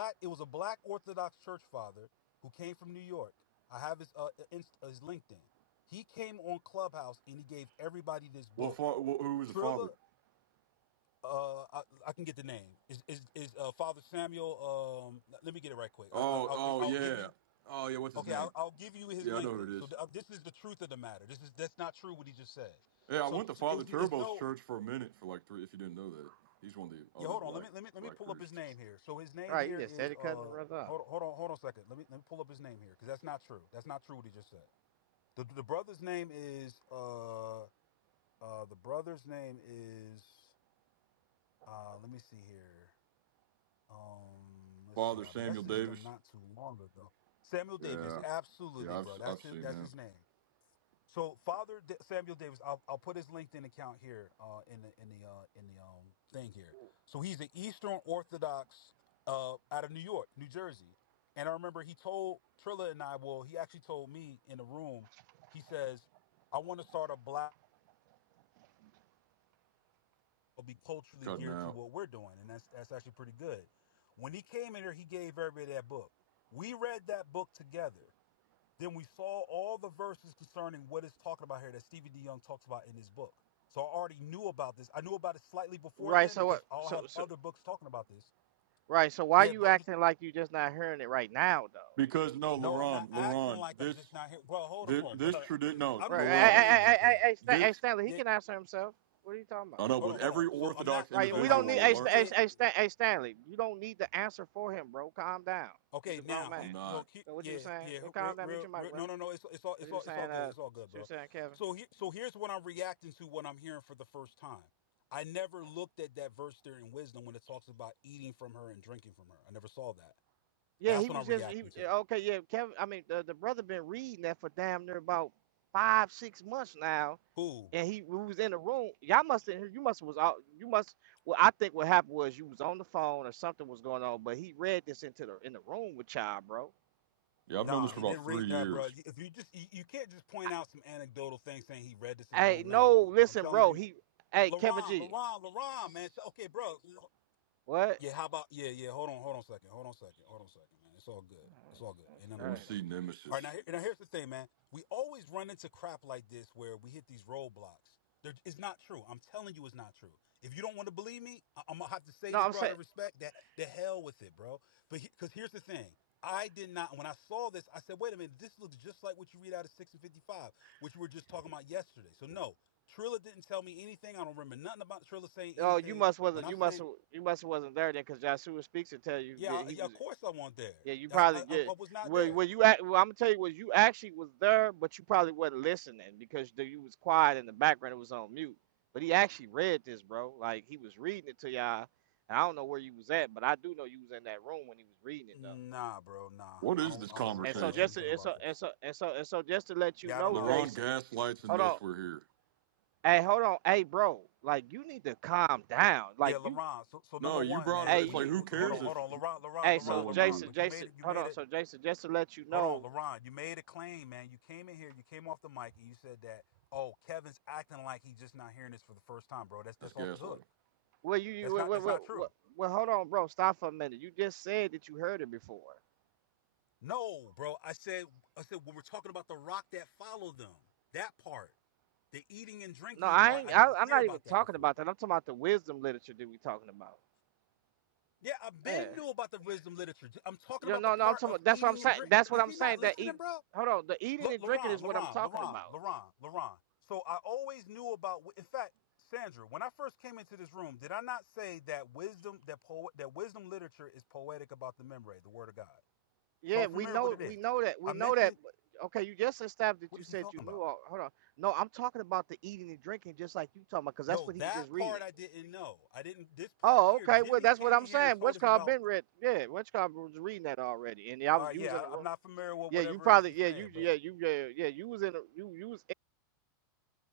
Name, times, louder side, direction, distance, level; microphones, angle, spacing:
voice 1, 0.0-2.1 2.4-3.3 3.7-5.4 5.9-8.8 9.5-9.9 11.2-17.3 18.2-22.8 23.3-23.4 23.7-24.4 27.2-34.7 35.4-37.7 38.4-40.5 41.7-42.9 43.9-45.0 45.2-47.1 47.4-50.2 51.1-56.7 57.1-58.9 59.3-60.9 61.4-65.1 65.5-66.0 66.5-67.5 70.6-73.7 74.2-76.1 76.5-78.1 78.8-83.3 83.7-86.4 86.7-88.3 89.4-89.7 92.6-95.5 96.0-96.9 98.1-98.2 100.0-101.0 101.3-102.3 105.9-111.1 111.5-114.7 115.1-120.1 120.9-121.9 127.4-127.7 137.6-142.9 143.4-143.8 144.5-147.1 148.0-152.6 153.3-157.8 158.2-160.2 160.4-161.4 161.7-164.6 164.9-165.9 166.2-170.5 170.8-172.5 172.9-176.0 176.3-176.8 179.4-180.8 181.1-182.4 195.3-198.5 200.0-200.7 206.3-211.4 212.5-216.4 216.7-220.4 221.4-222.3 226.8-230.6 230.9-231.5 232.1-233.4 233.9-234.7 238.2-243.4 244.2-246.6 246.9-248.7 249.1-255.8 256.5-257.3 257.9-258.3 259.9-260.6 264.1-268.7 271.4-273.2 273.4-273.9, left 14 dB, 70° left, 4.0 m, -42 dB
voice 2, 8.6-9.9 16.1-17.3 17.7-18.5 19.2-19.8 23.1-26.3 26.6-27.6 28.0-28.4 45.0-46.1 47.8-48.2 48.8-49.9 71.3-71.8 92.0-94.0 94.9-96.6 97.5-97.7 99.8-102.2 106.6-107.0 137.5-138.8 152.4-153.3 196.6-197.9 200.3-202.2 207.2-208.9 209.8-210.5 219.8-220.4, right 13 dB, 70° right, 3.8 m, -35 dB
voice 3, 29.5-30.9 86.1-87.2 88.9-91.9 96.1-98.9 99.3-99.8 101.1-105.7 106.3-106.7 107.3-107.9 108.2-109.0 110.1-110.5 111.1-111.5 120.8-125.3 125.7-127.2 127.7-130.9 131.3-136.7 142.3-143.9 144.3-145.0 147.7-148.0 152.4-152.6 162.3-162.7 175.6-179.6 180.9-181.7 182.1-188.5 188.9-191.9 192.3-194.7 195.0-195.5 197.4-200.7 201.5-201.8 203.0-206.5 207.9-208.1 209.6-212.8 221.0-222.3 222.6-225.7 233.0-236.9 238.7-238.9 240.7-243.1 243.6-244.8 245.1-245.3 245.5-245.6 256.4-258.3 258.8-260.2 260.5-261.1 261.4-264.2 264.7-264.9 266.6-271.7 271.9-272.0 272.7-275.9, right 20 dB, 55° right, 1.0 m, -31 dB
supercardioid pair, 155°, 12 cm